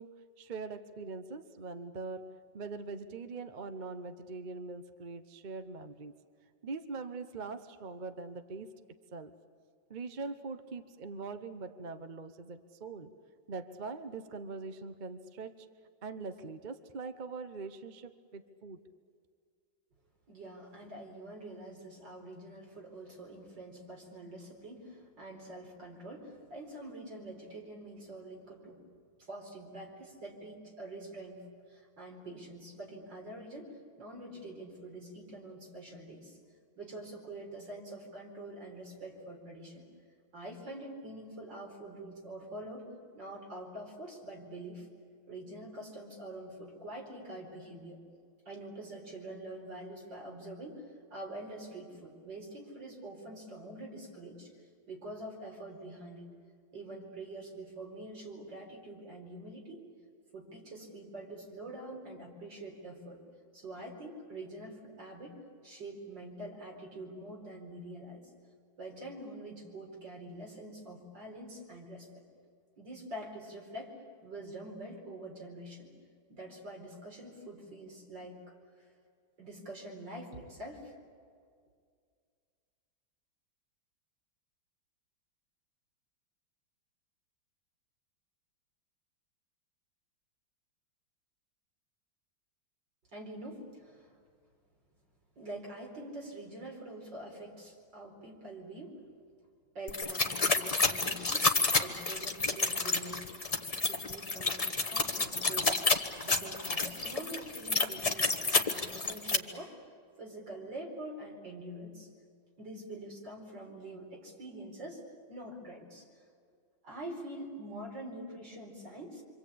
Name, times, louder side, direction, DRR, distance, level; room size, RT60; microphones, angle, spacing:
voice 1, 0.0-6.1 6.6-8.7 9.1-9.3 9.9-13.1 13.5-15.7 16.0-18.8, right 4 dB, 40° right, 9 dB, 0.7 m, -42 dB
voice 2, 20.3-28.8 29.2-36.4 36.8-39.8 40.3-44.9 45.3-48.0 48.4-54.5 54.9-56.3 56.7-59.8 60.3-63.2 63.5-68.2 68.8-72.2 72.8-75.9 76.3-78.6 79.4-80.9 93.1-94.1 95.4-99.0 99.7-109.8 110.2-112.1 112.6-115.0 115.3-116.1 116.8-119.2, right 1 dB, 65° right, 0 dB, 5.0 m, -45 dB
sound 1, 99.9-109.4, left 3 dB, 25° left, 1.0 m, -30 dB
27.0 x 25.5 x 8.6 m, 2.1 s
omnidirectional pair, 2.2 m